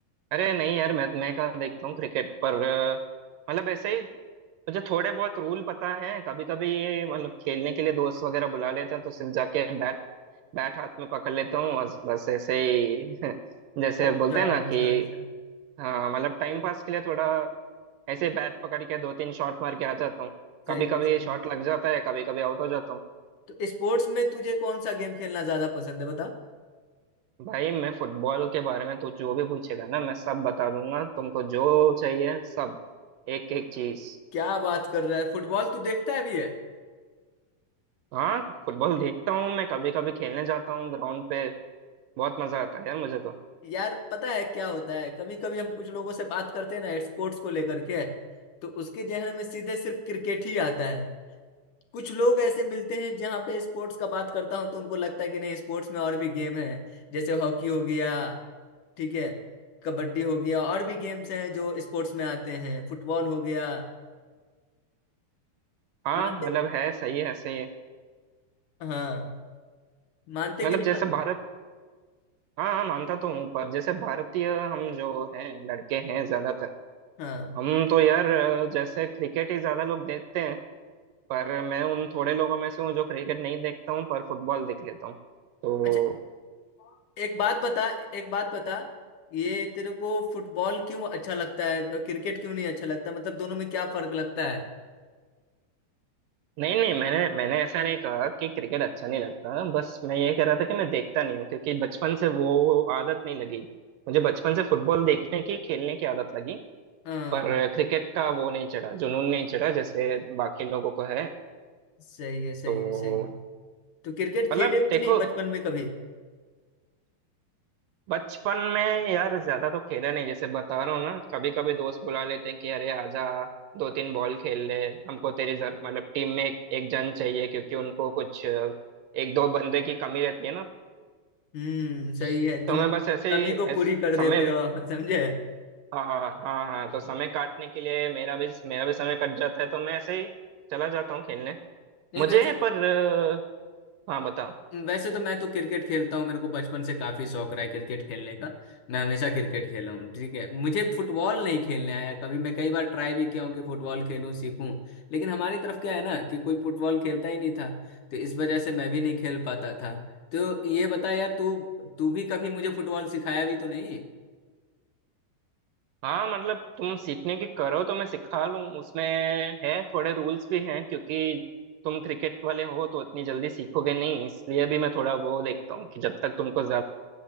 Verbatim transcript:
अरे नहीं यार, मैं मैं कहाँ देखता हूँ क्रिकेट पर। अ, मतलब ऐसे ही मुझे थोड़े बहुत रूल पता है। कभी कभी ये मतलब खेलने के लिए दोस्त वगैरह बुला लेते हैं तो सिर्फ जाके बैट बैट हाथ में पकड़ लेता हूँ, बस बस ऐसे ही जैसे बोलते अच्छा हैं ना कि अच्छा अच्छा। हाँ, मतलब टाइम पास के लिए थोड़ा ऐसे ही बैट पकड़ के दो तीन शॉट मार के आ जाता हूँ। कभी सही है कभी सही है। शॉट लग जाता है, कभी कभी आउट हो जाता हूँ। तो स्पोर्ट्स में तुझे कौन सा गेम खेलना ज्यादा पसंद है बता। भाई मैं फुटबॉल के बारे में तो जो भी पूछेगा ना, मैं सब बता दूंगा तुमको, जो चाहिए सब, एक एक चीज। क्या बात कर रहा है, फुटबॉल तू देखता है भी है। हाँ, फुटबॉल देखता हूँ मैं, कभी कभी खेलने जाता हूँ ग्राउंड पे। बहुत मजा आता है यार मुझे तो। यार पता है क्या होता है, कभी कभी हम कुछ लोगों से बात करते हैं ना स्पोर्ट्स को लेकर के, तो उसके जहन में सीधे सिर्फ क्रिकेट ही आता है। कुछ लोग ऐसे मिलते हैं जहाँ पे स्पोर्ट्स का बात करता हूँ तो उनको लगता है कि नहीं स्पोर्ट्स में और भी गेम है, जैसे हॉकी हो गया, ठीक है, कबड्डी हो गया, और भी गेम्स हैं जो स्पोर्ट्स में आते हैं, फुटबॉल हो गया। हाँ मानते मतलब है, सही है सही है। हाँ, मानते कि मतलब नहीं जैसे मानते। भारत, हाँ हाँ मानता तो हूँ, पर जैसे भारतीय हम जो हैं, लड़के हैं ज्यादातर, हाँ हम तो यार जैसे क्रिकेट ही ज्यादा लोग देखते हैं। पर मैं उन थोड़े लोगों में से हूँ जो क्रिकेट नहीं देखता हूँ पर फुटबॉल देख लेता हूँ। अच्छा, तो एक बात बता, एक बात बता, ये तेरे को फुटबॉल क्यों अच्छा लगता है तो क्रिकेट क्यों नहीं अच्छा लगता, मतलब दोनों में क्या फर्क लगता है। नहीं नहीं, मैंने मैंने ऐसा नहीं कहा कि क्रिकेट अच्छा नहीं लगता, बस मैं ये कह रहा था कि मैं देखता नहीं हूँ क्योंकि बचपन से वो आदत नहीं लगी। मुझे बचपन से फुटबॉल देखने की, खेलने की आदत लगी। हाँ पर क्रिकेट का वो नहीं चढ़ा, जुनून नहीं चढ़ा जैसे बाकी लोगों को है। सही है सही है सही है। तो तो क्रिकेट खेले मतलब कि नहीं देखो, बचपन में कभी। बचपन में यार ज्यादा तो खेला नहीं, जैसे बता रहा हूँ ना, कभी कभी दोस्त बुला लेते कि अरे आजा, दो तीन बॉल खेल ले, हमको तेरी जर मतलब टीम में एक, एक जन चाहिए क्योंकि उनको कुछ एक दो बंदे की कमी रहती है ना। हम्म सही है, तो तुम मैं बस ऐसे ही कमी को पूरी ऐस- कर समय, देते हो, समझे। हाँ हाँ हाँ हाँ, तो समय काटने के लिए मेरा भी मेरा भी समय कट जाता है तो मैं ऐसे ही चला जाता हूँ खेलने। नहीं मुझे वैसे, पर अ, हाँ बताओ। वैसे तो मैं तो क्रिकेट खेलता हूँ, मेरे को बचपन से काफी शौक रहा है क्रिकेट खेलने का। मैं हमेशा क्रिकेट खेला हूँ, ठीक है, मुझे फुटबॉल नहीं खेलने आया कभी, मैं कई बार ट्राई भी किया हूँ कि फुटबॉल खेलूँ सीखूं, लेकिन हमारी तरफ क्या है ना कि कोई फुटबॉल खेलता ही नहीं था, तो इस वजह से मैं भी नहीं खेल पाता था। तो ये बता यार, तू तू भी कभी मुझे फुटबॉल सिखाया भी तो नहीं। हाँ मतलब तुम सीखने की करो तो मैं सिखा लूँ, उसमें है थोड़े रूल्स भी हैं क्योंकि तुम क्रिकेट वाले हो तो इतनी जल्दी सीखोगे नहीं, इसलिए भी मैं थोड़ा वो देखता हूँ कि जब तक तुमको ज्यादा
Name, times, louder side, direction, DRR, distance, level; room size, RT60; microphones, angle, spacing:
voice 1, 0.3-3.0 3.5-4.1 4.7-10.0 10.5-13.4 13.8-15.1 15.8-17.5 18.1-20.3 20.7-23.0 27.4-32.8 33.3-34.2 38.1-41.5 42.2-43.3 66.1-67.7 70.6-71.4 72.6-76.7 77.6-80.6 81.3-85.2 85.6-86.1 96.6-103.7 104.1-106.6 107.3-111.3 112.7-113.3 114.5-115.2 118.1-128.7 129.1-130.7 132.2-132.3 132.7-133.8 134.2-134.5 135.9-140.3 140.7-141.6 142.2-143.4 144.1-144.6 166.0-171.4 171.8-176.8, right 10 dB, 80° right, 9 dB, 2.0 m, -28 dB
voice 2, 14.0-15.0 20.7-21.3 23.6-26.3 34.3-36.5 43.6-48.1 48.6-51.1 51.9-56.8 57.1-58.4 59.0-59.4 59.8-63.9 66.2-66.5 68.8-69.4 70.3-71.0 77.2-77.6 85.8-86.0 86.8-86.9 87.2-88.9 89.3-94.7 107.1-107.5 112.1-113.4 114.0-115.9 131.5-132.9 133.3-135.4 142.1-142.4 144.7-148.5 148.9-154.8 155.1-157.8 158.1-160.0 160.3-164.0, left 3 dB, 70° left, 4 dB, 2.2 m, -30 dB
14.5 x 6.6 x 8.6 m, 1.5 s
omnidirectional pair, 4.2 m